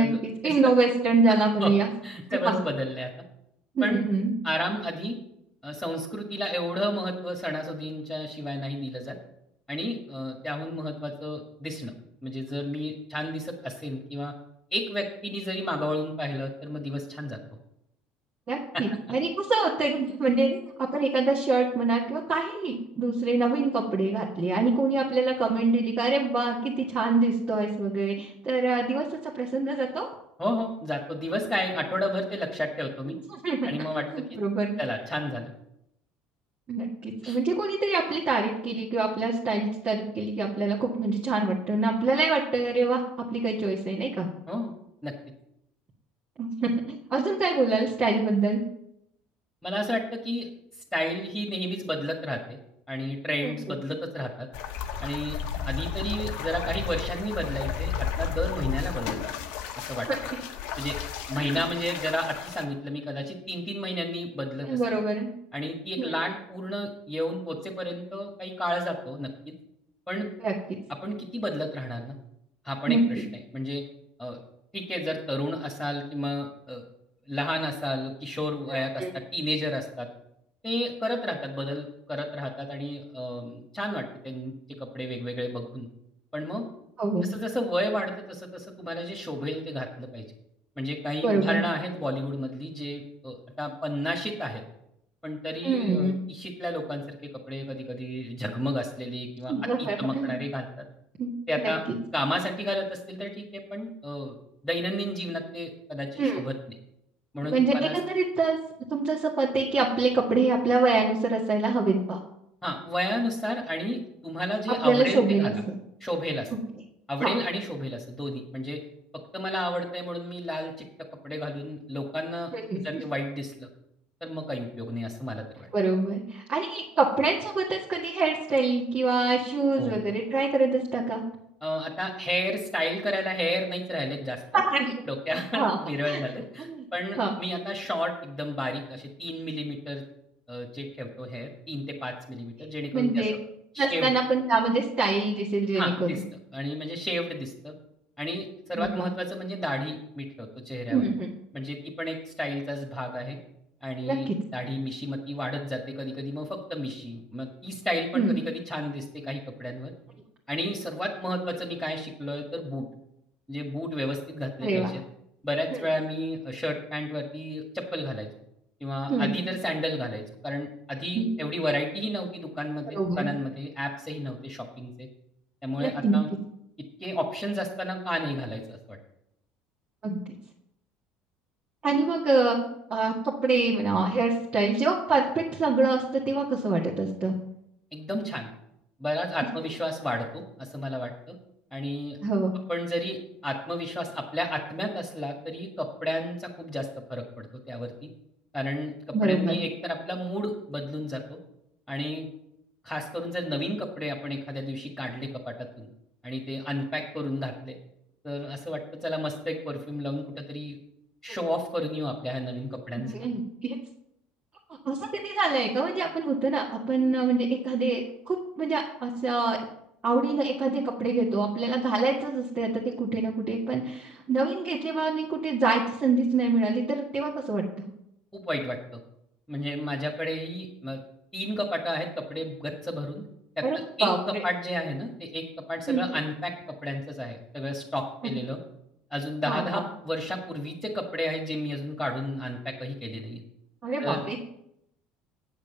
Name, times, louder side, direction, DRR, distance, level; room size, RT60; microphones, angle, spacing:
voice 1, 0.0-1.9 2.3-2.6 3.8-4.3 18.5-30.1 33.1-33.7 34.1-34.7 36.7-44.3 46.4-48.6 53.4-53.5 60.1-60.4 61.4-61.6 64.7-65.3 66.0-66.3 70.4-70.5 72.9-73.3 78.7-79.1 87.0-87.3 91.2-91.6 95.6-96.1 99.5-100.4 101.2-102.0 106.2-106.4 107.5-108.6 108.9-112.2 114.8-115.7 116.5-116.6 117.2-117.3 122.5-123.0 125.7-131.2 134.5-134.9 135.5-135.8 136.1-136.2 136.7-136.9 137.2-137.3 142.9-143.3 143.8-146.2 148.7-149.1 150.9-151.3 154.0-154.4 158.1-158.3 164.6-164.9 169.1-169.3 171.1-171.3 172.9-173.3 175.8-176.2 180.0-180.2 181.8-182.6 182.9-187.3 192.2-192.6 199.1-199.6 213.0-213.8 214.9-215.0 215.2-219.6 220.0-227.9 233.6-234.2 235.9-236.0 239.5-239.8 243.8-244.4, right 3 dB, 35° right, -2 dB, 1.9 m, -26 dB
voice 2, 1.3-1.7 2.0-3.1 3.8-4.1 4.4-5.2 5.6-9.2 9.7-11.9 12.2-14.3 14.7-17.4 18.7-18.8 30.4-33.2 33.6-34.4 34.8-35.5 37.2-37.4 44.5-44.7 45.0-45.1 49.6-50.5 50.9-52.6 52.9-54.5 55.0-55.4 55.7-59.2 59.8-60.1 60.8-61.0 61.3-65.0 65.5-69.3 70.1-70.3 71.0-72.2 72.6-73.2 73.5-73.8 74.2-74.4 74.7-76.8 77.3-80.1 80.6-85.9 86.3-86.6 87.2-90.2 90.8-94.6 95.2-100.8 101.5-101.8 102.1-104.4 104.6-106.6 107.3-107.9 112.6-115.6 116.0-116.5 117.1-118.8 119.1-120.9 121.2-122.5 122.8-123.7 124.2-125.7 129.8-130.0 131.6-134.6 135.1-140.0 140.5-143.2 143.7-144.1 145.7-146.2 146.5-147.7 148.2-151.0 151.5-153.4 153.8-159.9 160.5-162.9 163.5-165.0 165.4-168.3 168.8-175.1 175.6-176.3 177.0-179.0 187.9-188.5 189.0-191.4 191.7-192.2 192.7-198.1 198.5-201.4 201.9-202.3 202.8-205.9 206.2-207.8 208.2-210.8 211.2-213.1 228.3-228.8 229.5-231.0 231.3-233.2 233.6-235.4 235.7-238.6 239.1-243.4 244.0-244.3, left 1 dB, 5° left, 0 dB, 2.0 m, -32 dB
sound 1, 54.5-62.6, left 8 dB, 85° left, 1.2 m, -33 dB
9.0 x 6.8 x 6.9 m, 0.78 s
supercardioid pair, 105°, 3 cm